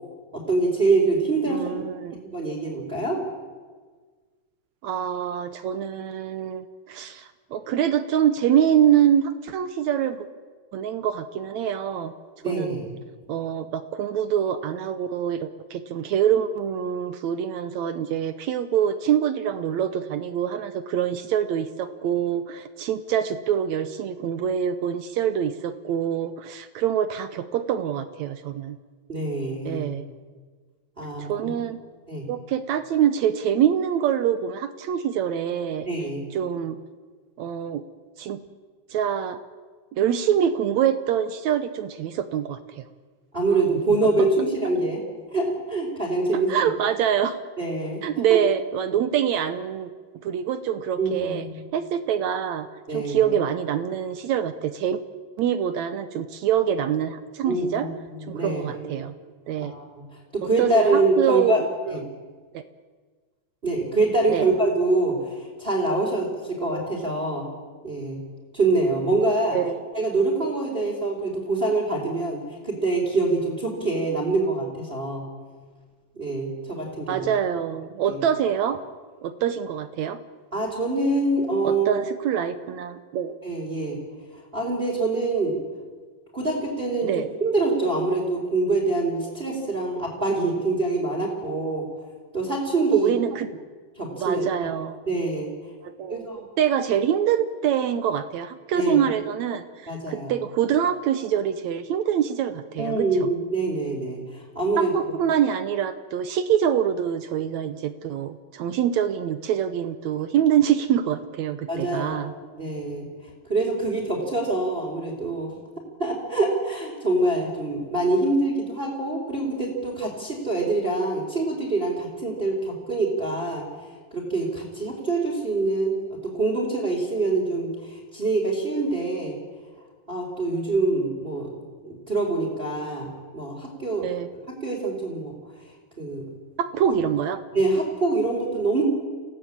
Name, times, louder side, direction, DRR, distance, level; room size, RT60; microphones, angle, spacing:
voice 1, 0.3-1.7 2.1-3.2 12.4-12.9 29.1-29.9 31.0-31.5 32.1-32.3 35.8-36.2 43.3-45.0 45.3-46.7 47.6-48.0 48.3-48.4 51.0-51.6 52.9-53.3 57.4-58.9 59.6-60.0 60.3-61.6 61.9-62.0 63.6-67.5 67.8-68.2 68.5-69.6 69.9-75.2 76.1-77.3 78.1-78.2 80.5-82.0 83.4-84.0 84.5-85.6 86.3-87.1 87.4-91.9 92.3-93.1 94.0-94.7 95.1-95.5 96.1-96.4 98.7-99.0 99.9-100.3 102.8-104.9 111.7-113.1 113.5-115.6 116.0-123.7 124.1-129.4 130.1-131.5 131.8-134.1 134.6-135.3 136.0-136.2 136.9-137.0 137.5-138.8, right 2 dB, 15° right, -4 dB, 3.7 m, -25 dB
voice 2, 1.5-2.3 4.8-10.3 10.7-12.1 12.5-12.8 13.3-28.8 29.7-30.1 31.2-31.8 32.3-35.9 36.3-36.8 37.4-37.8 38.2-38.4 38.9-39.4 39.9-42.9 44.7-44.8 46.5-47.4 48.0-49.9 50.2-51.5 51.7-55.0 55.4-57.9 58.3-59.1 59.5-59.7 60.4-61.6 61.9-62.0 62.5-62.6 64.3-64.4 69.5-69.8 77.1-78.8 79.2-80.2 81.6-83.4 87.0-87.3 92.9-93.5 94.2-95.0 95.8-96.3 96.6-103.3 104.8-112.3 134.0-134.3 136.6-137.4, right 9 dB, 70° right, 11 dB, 1.9 m, -25 dB
28.0 x 16.5 x 8.8 m, 1.5 s
omnidirectional pair, 3.9 m